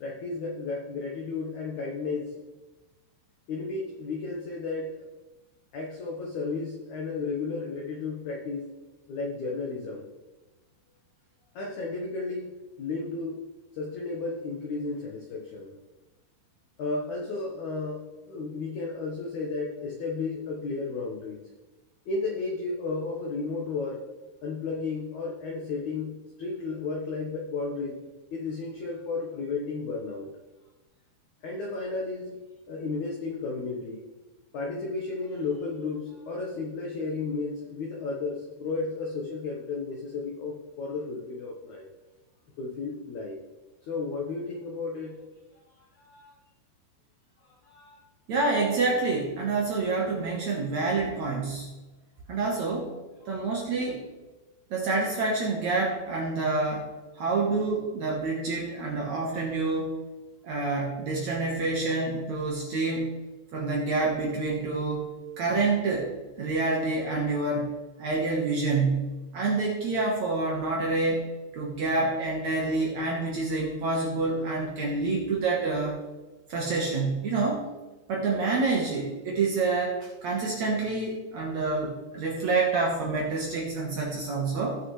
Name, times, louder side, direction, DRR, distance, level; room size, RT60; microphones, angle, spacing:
voice 1, 0.0-2.3 3.5-4.9 5.7-8.7 9.1-10.1 11.5-12.5 12.8-13.4 13.7-15.7 16.8-21.4 22.0-24.0 24.4-28.0 28.3-30.3 31.4-32.4 32.7-34.0 34.5-41.9 42.6-43.4 43.8-45.2 45.7-46.3 47.6-48.0 53.2-53.7, left 3 dB, 85° left, -1 dB, 1.6 m, -33 dB
voice 2, 48.3-51.7 52.3-53.0 53.3-54.1 54.7-60.0 60.4-63.1 63.5-65.1 65.4-66.1 66.4-67.7 68.0-69.1 69.3-76.0 76.5-77.6 78.1-84.8, right 3 dB, 75° right, -2 dB, 1.7 m, -27 dB
18.5 x 6.5 x 3.2 m, 1.1 s
omnidirectional pair, 5.3 m